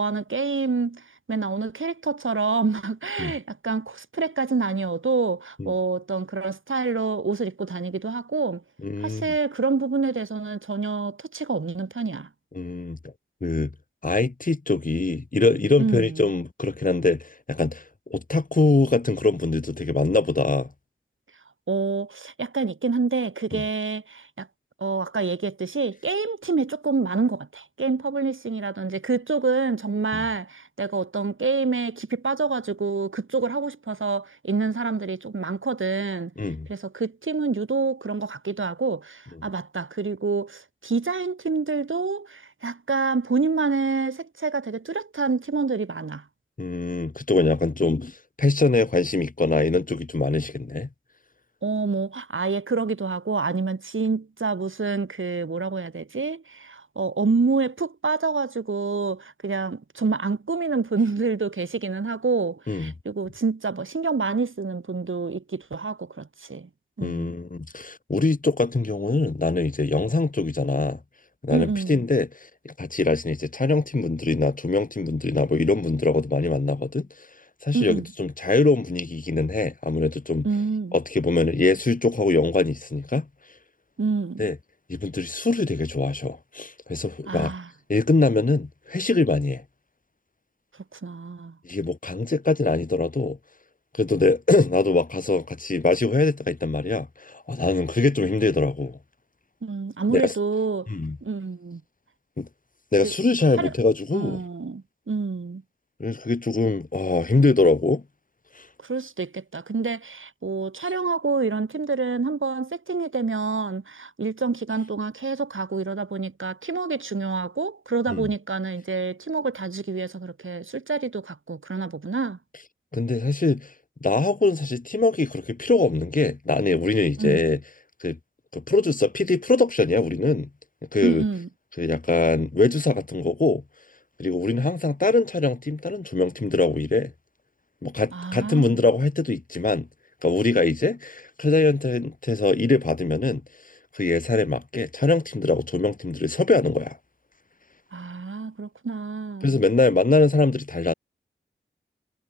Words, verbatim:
좋아하는 게임에 나오는 캐릭터처럼 막 네. 약간 코스프레까지는 아니어도 음. 뭐 어떤 그런 스타일로 옷을 입고 다니기도 하고 음. 사실 그런 부분에 대해서는 전혀 터치가 없는 편이야. 음. 그 아이티 쪽이 이런 이런 표현이 음. 좀 그렇긴 한데 약간 오타쿠 같은 그런 분들도 되게 많나 보다. 어 약간 있긴 한데 음. 그게 약 어 아까 얘기했듯이 게임팀에 쪼끔 많은 것 같아. 게임 퍼블리싱이라든지 그쪽은 음. 정말 내가 어떤 게임에 깊이 빠져 가지고 그쪽을 하고 싶어서 있는 사람들이 좀 많거든. 음. 그래서 그 팀은 유독 그런 것 같기도 하고 아 음. 맞다. 그리고 디자인 팀들도 약간 본인만의 색채가 되게 뚜렷한 팀원들이 많아. 음. 그쪽은 약간 좀 패션에 관심이 있거나 이런 쪽이 좀 많으시겠네. 어 뭐 아예 그러기도 하고 아니면 진짜 무슨 그 뭐라고 해야 되지? 어 업무에 푹 빠져 가지고 그냥 정말 안 꾸미는 분들도 계시기는 하고 음. 그리고 진짜 뭐 신경 많이 쓰는 분도 있기도 하고 그렇지. 음. 음. 우리 쪽 같은 경우는 나는 이제 영상 쪽이잖아. 나는 음음. 피디인데 같이 일하시는 이제 촬영팀 분들이나 조명팀 분들이나 뭐 이런 분들하고도 많이 만나거든. 사실 여기도 음음. 좀 자유로운 분위기이기는 해. 아무래도 좀 음. 어떻게 보면은 예술 쪽하고 연관이 있으니까. 음. 근데 이분들이 술을 되게 좋아하셔. 그래서 막 아 일 끝나면은 회식을 많이 해. 그렇구나. 이게 뭐 강제까지는 아니더라도 그래도 내 나도 막 가서 같이 마시고 해야 될 때가 있단 말이야. 아 나는 그게 좀 힘들더라고. 음 내가 스 아무래도 음. 음 음 내가 그 술을 잘 촬영 못해 가지고 어 음. 그래서 그게 쪼금 아 힘들더라고. 그럴 수도 있겠다. 근데 뭐 촬영하고 이런 팀들은 한번 세팅이 되면 일정 기간 동안 계속 가고 이러다 보니까 팀웍이 중요하고 그러다 음. 보니까는 이제 팀웍을 다지기 위해서 그렇게 술자리도 갖고 그러나 보구나. 근데 사실 나하고는 사실 팀워크가 그렇게 필요가 없는 게 나는 우리는 음. 이제 그 그 프로듀서 피디 프로덕션이야 우리는. 그 음음. 그 약간 외주사 같은 거고 그리고 우리는 항상 다른 촬영팀 다른 조명팀들하고 일해. 뭐 같 같은 아. 분들하고 할 때도 있지만 그러니까 우리가 이제 클라이언트한테서 일을 받으면은 그 예산에 맞게 촬영팀들하고 조명팀들을 섭외하는 거야. 아 그렇구나. 그래서 맨날 만나는 사람들이 달라.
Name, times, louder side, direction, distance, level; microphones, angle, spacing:
voice 1, 0.0-8.6 9.0-12.3 15.8-16.3 21.7-24.5 24.8-36.3 36.7-46.2 51.6-66.7 67.0-67.4 71.5-72.0 77.7-78.1 80.4-81.0 84.0-84.5 87.3-87.7 90.9-91.6 99.6-100.9 101.2-101.8 103.0-103.1 103.6-103.7 104.1-105.6 108.8-122.4 127.2-127.6 131.0-131.5 138.1-138.8 147.9-149.6, right 4 dB, 85° right, 5.3 m, -27 dB
voice 2, 8.8-9.2 12.6-13.0 13.4-13.7 14.0-17.8 18.1-20.7 23.5-23.6 30.1-30.3 36.4-36.7 46.6-50.9 62.7-62.9 67.0-71.0 71.4-72.3 72.7-77.1 77.6-80.5 80.9-83.3 84.4-84.6 84.9-87.5 87.9-89.6 91.7-93.4 93.9-99.0 100.1-100.3 100.9-101.2 102.4-102.5 102.9-104.4 106.0-108.0 108.6-108.7 118.1-118.3 122.9-123.7 124.0-127.6 128.0-128.2 128.5-130.5 130.9-131.2 131.8-133.6 134.2-137.1 137.8-139.9 140.2-143.4 143.9-147.0 149.4-150.9, left 3 dB, 45° left, 1.8 m, -23 dB
wide cardioid pair, 55°, 20 cm